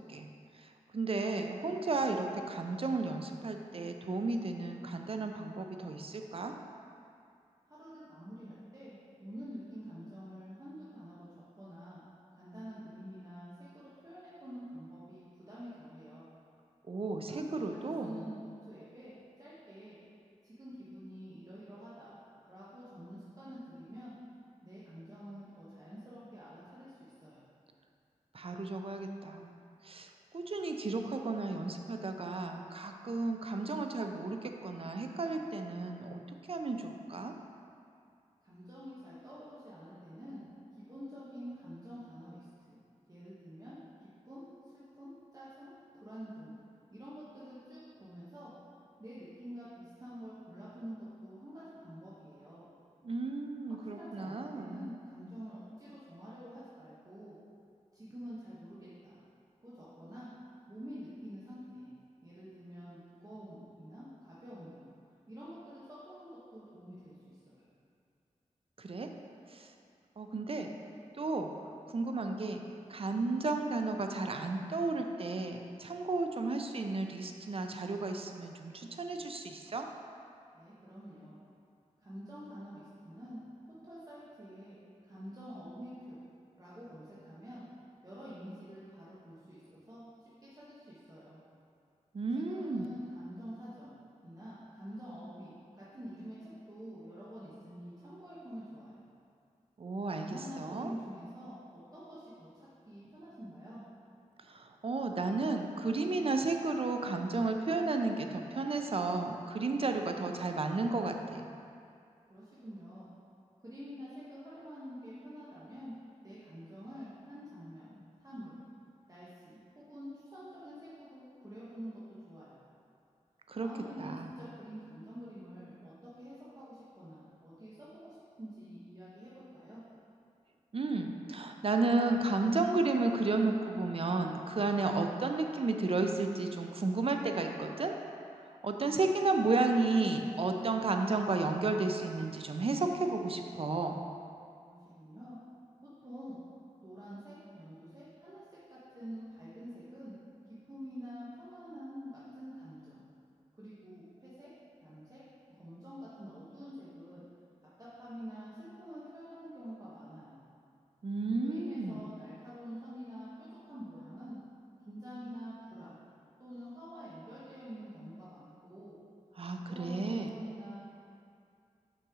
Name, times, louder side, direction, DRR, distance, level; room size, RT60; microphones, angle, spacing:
voice 1, 0.5-6.5 16.9-18.2 28.3-29.5 29.8-36.2 36.5-37.3 53.0-54.9 68.8-69.1 69.5-69.7 70.2-70.7 71.2-71.5 71.9-72.6 72.9-79.9 92.1-92.8 99.8-100.9 104.5-111.5 123.5-123.7 124.0-124.3 130.7-138.0 138.6-144.0 161.0-162.0 169.4-170.3, right 3 dB, 50° right, 5 dB, 0.5 m, -33 dB
voice 2, 7.7-12.0 12.3-16.3 17.3-20.0 20.4-22.2 22.4-24.1 24.6-27.4 38.4-40.5 40.7-42.8 43.1-46.5 46.9-48.5 49.0-52.6 54.0-57.4 57.9-59.2 59.6-60.3 60.7-61.9 62.2-64.9 65.3-67.6 80.5-81.4 82.0-83.4 83.8-84.8 85.0-86.3 86.6-87.6 88.0-91.4 92.6-99.0 100.2-103.8 112.3-113.1 113.6-115.9 116.2-118.6 119.1-122.0 122.3-122.6 123.5-129.8 144.6-145.4 145.8-146.4 146.8-150.2 150.5-153.0 153.5-154.5 154.8-155.2 155.6-157.2 157.8-160.4 161.4-164.4 164.9-166.0 166.4-168.9 169.6-170.8, equal, 30° right, -9 dB, 1.1 m, -48 dB
5.6 x 5.5 x 3.6 m, 2.4 s
wide cardioid pair, 60°, 13 cm